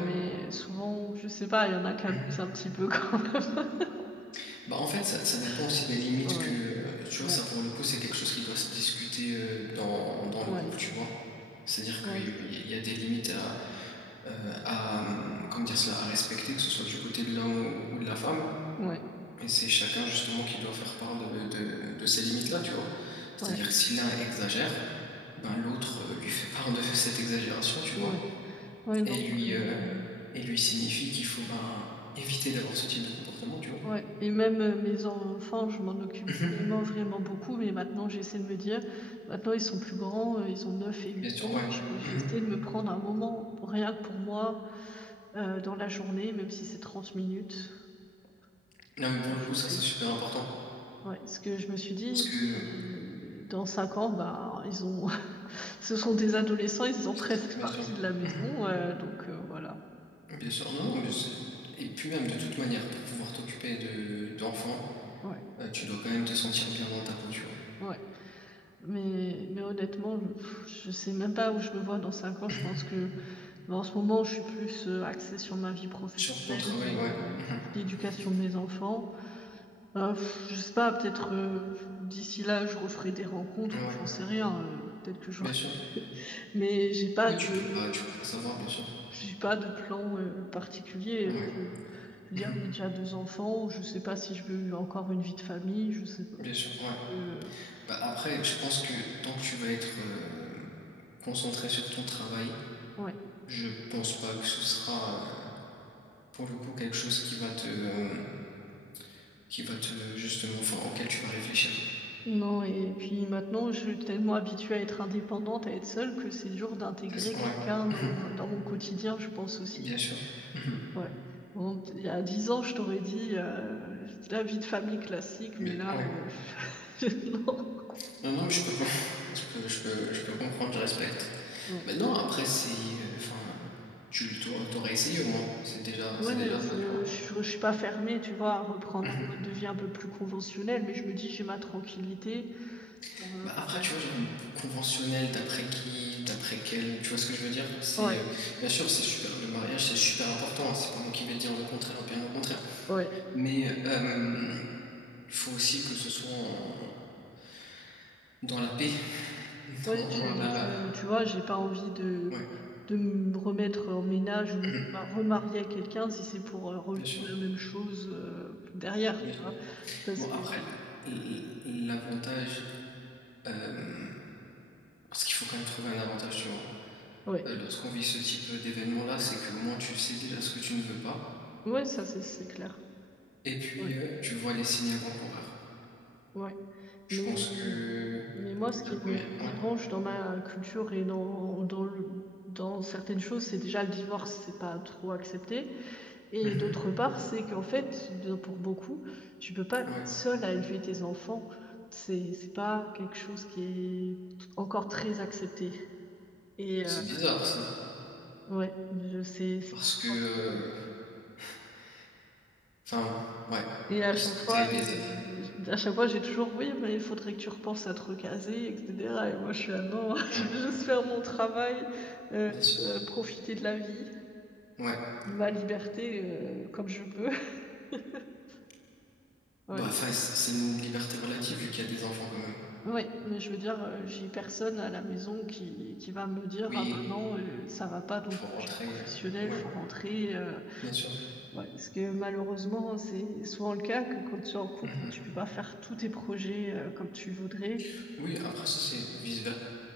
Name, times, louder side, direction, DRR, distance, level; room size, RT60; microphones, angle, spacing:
voice 1, 0.0-4.1 5.4-5.7 6.2-6.6 7.2-7.4 10.4-10.7 12.0-12.6 18.8-19.0 23.4-23.6 28.0-28.3 28.5-30.1 33.8-47.8 49.3-49.4 49.7-49.8 51.0-52.3 52.6-59.8 65.2-65.4 67.8-77.4 77.7-79.6 79.9-85.5 86.1-87.9 89.1-96.4 97.1-97.9 103.0-103.1 112.2-117.4 117.6-119.8 120.9-121.1 121.5-128.0 128.8-129.0 131.7-131.9 136.2-144.0 148.0-148.2 152.9-153.1 159.8-162.3 162.9-170.7 177.3-177.5 181.6-182.8 183.8-183.9 186.3-186.5 186.8-188.0 188.3-204.2 204.6-205.9 206.6-207.2 208.5-209.7 210.5-210.6 213.9-224.1 225.3-228.3 229.7-229.8 232.8-240.9 241.5-247.8, equal, 5° left, 6 dB, 1.4 m, -34 dB
voice 2, 4.3-11.1 11.7-18.5 19.4-25.0 25.4-28.1 29.0-29.9 30.3-31.9 32.1-33.8 36.3-36.5 41.2-41.7 42.0-42.2 49.0-50.5 52.1-52.7 57.2-57.8 58.2-58.4 60.3-61.4 61.7-64.8 65.6-67.6 72.5-72.7 76.2-77.6 83.7-84.0 85.4-85.7 87.2-88.9 91.2-91.5 92.3-92.6 96.4-97.0 97.4-100.7 101.2-102.5 103.5-105.5 106.3-108.3 108.9-111.8 117.1-117.6 117.9-118.1 119.7-120.2 120.5-120.8 125.6-126.1 128.0-133.7 134.1-137.0 139.0-139.3 143.0-152.9 153.3-154.6 155.3-157.0 157.4-158.1 158.4-160.8 162.3-162.4 164.6-164.8 166.9-167.2 169.2-169.3 169.8-170.6 171.0-172.6 173.4-174.2 175.1-177.0 177.4-181.2 183.4-185.5 187.1-188.2 189.0-189.5 196.4-196.7 199.9-200.0 206.8-207.7 209.7-210.9 211.4-212.1 212.9-213.7 214.1-215.1 220.3-220.5 222.5-222.7 224.8-225.0 229.7-232.6 236.7-237.0 238.3-239.1 239.4-239.6 240.8-241.1 244.8-245.1 247.8-249.5, left 2 dB, 45° left, -1 dB, 2.9 m, -34 dB
25.5 x 25.0 x 8.0 m, 2.9 s
head